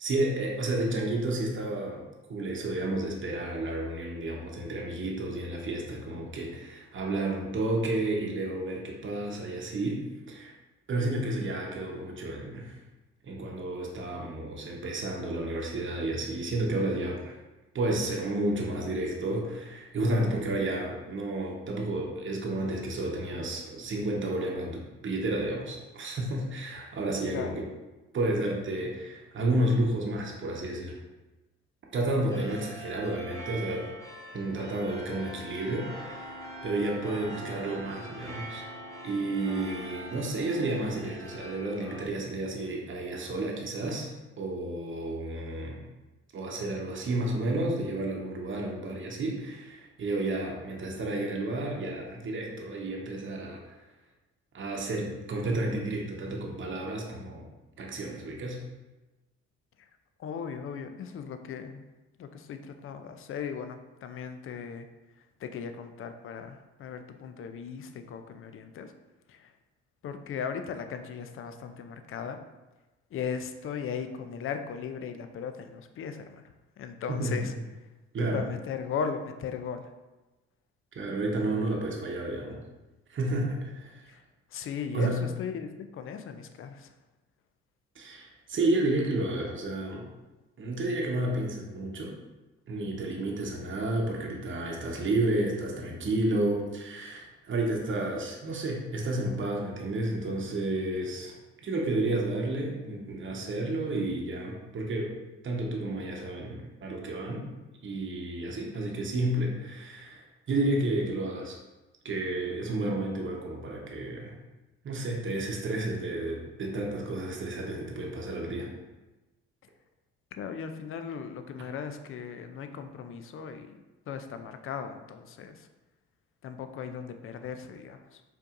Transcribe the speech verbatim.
Sí, eh, o sea, de changuito sí estaba cool eso, digamos, de esperar a la reunión, digamos, entre amiguitos y en la fiesta, como que hablar un toque y luego ver qué pasa y así. Pero siento que eso ya quedó mucho en, en cuando estábamos empezando la universidad y así. Siento que ahora ya puedes ser mucho más directo. Y justamente porque ahora ya no, tampoco es como antes que solo tenías cincuenta bolivianos en tu billetera, digamos. Ahora sí ya como que puedes darte algunos lujos más, por así decir. Tratando de no exagerar, obviamente, o sea, mm, tratando de buscar un equilibrio, pero ya puedes buscar algo más, digamos. Y no sé, yo sería más directo, o sea, de verdad le invitaría a salir así a ella sola, quizás, o, mm, o hacer algo así más o menos, de llevarla a algún lugar, a un bar y así. Y yo ya, mientras estar ahí en el bar, ya directo, y empezar a, a ser completamente directo, tanto con palabras como acciones, ¿ubicas? Obvio, obvio, eso es lo que, lo que estoy tratando de hacer y bueno, también te, te quería contar para, para ver tu punto de vista y cómo que me orientes, porque ahorita la cancha ya está bastante marcada y estoy ahí con el arco libre y la pelota en los pies, hermano. Entonces, para Claro, meter gol, meter gol. claro, ahorita no, no la puedes fallar, digamos. Sí, y O sea, eso, estoy, estoy con eso en mis clases. sí, yo diría que lo hagas, o sea, te diría que no la pienses mucho, ni te limites a nada, porque ahorita estás libre, estás tranquilo, ahorita estás, no sé, estás en paz, ¿me entiendes? Entonces, yo creo que deberías darle, mm, hacerlo y ya, porque tanto tú como ella saben a lo que van y así, así que simple. Yo diría que, que lo hagas, que es un buen momento igual como para que, no sé, te desestreses de, de de tantas cosas estresantes que te pueden pasar al día. Claro, y al final lo que me agrada es que no hay compromiso y todo está marcado, entonces tampoco hay donde perderse, digamos.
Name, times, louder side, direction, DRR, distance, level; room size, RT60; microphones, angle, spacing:
voice 1, 0.0-2.0 2.3-10.5 10.9-12.8 13.2-17.4 17.7-27.6 28.1-31.0 31.9-33.9 34.3-38.6 39.0-44.1 44.4-45.8 46.3-53.8 54.5-57.5 57.8-58.6 77.1-77.4 78.1-78.4 80.9-82.6 83.1-84.1 84.9-85.2 87.9-90.0 90.6-92.1 92.7-101.3 101.6-105.1 105.4-107.5 107.8-110.2 110.5-111.5 112.0-114.3 114.8-118.7, right 2 dB, 40° right, -1 dB, 0.9 m, -31 dB
sound 1, 32.3-42.1, right 1 dB, 10° left, 0.8 m, -43 dB
voice 2, 60.2-61.8 62.2-64.9 65.2-68.9 69.3-69.5 70.0-72.4 73.1-76.4 76.8-77.5 78.2-79.9 84.1-84.2 84.5-86.9 120.4-123.8 124.1-125.7 126.4-128.2, left 7 dB, 45° left, 8 dB, 0.4 m, -37 dB
4.4 x 2.6 x 2.5 m, 1.1 s
supercardioid pair, 60°, 30 cm